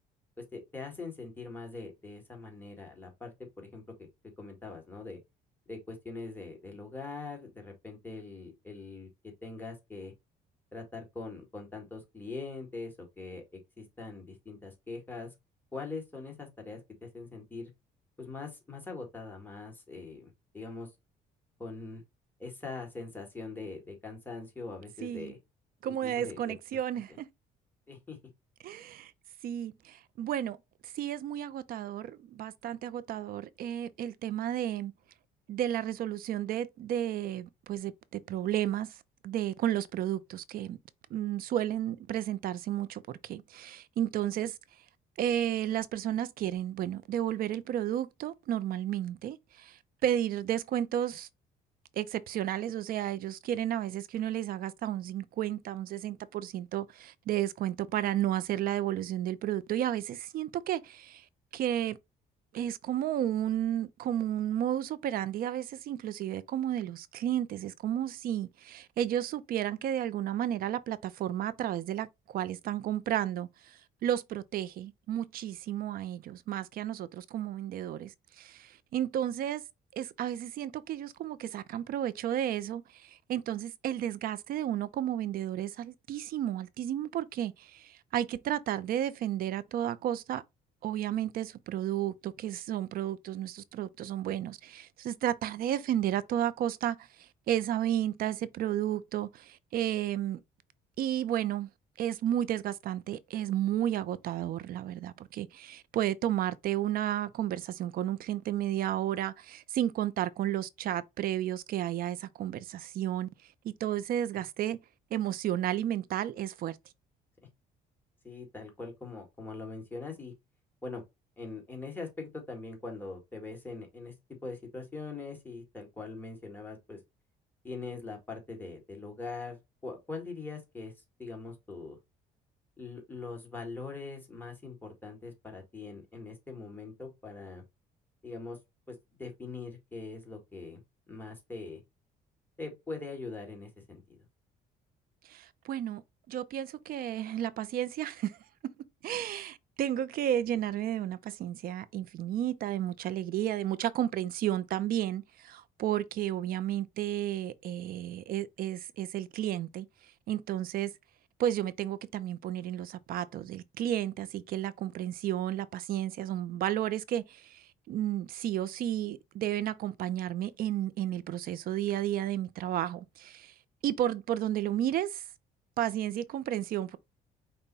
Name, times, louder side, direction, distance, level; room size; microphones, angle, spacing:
voice 1, 0.4-4.1 4.4-5.2 5.7-10.1 10.7-15.3 15.7-17.7 18.2-20.9 21.6-22.0 22.4-25.4 25.9-26.5 27.9-28.2 114.3-114.5 118.2-120.3 120.8-121.0 121.4-127.0 127.6-130.9 131.2-132.0 132.8-137.6 138.2-138.6 138.9-140.8 141.1-141.8 142.6-144.2, left 3 dB, 10° left, 1.8 m, -42 dB
voice 2, 25.0-25.3 25.8-27.3 28.6-29.1 29.4-30.6 30.8-34.9 35.5-38.9 39.2-40.8 41.1-44.5 45.2-51.3 52.0-61.2 61.5-62.0 62.5-79.6 79.9-90.4 90.8-100.4 101.0-101.7 102.0-113.3 113.6-114.8 115.1-116.8 145.3-146.0 146.3-148.4 148.6-148.7 149.0-159.9 160.3-160.9 161.4-173.5 173.8-175.2 175.8-177.0, right 11 dB, 60° right, 0.5 m, -32 dB
5.3 x 2.2 x 4.1 m
cardioid pair, 110°, 17 cm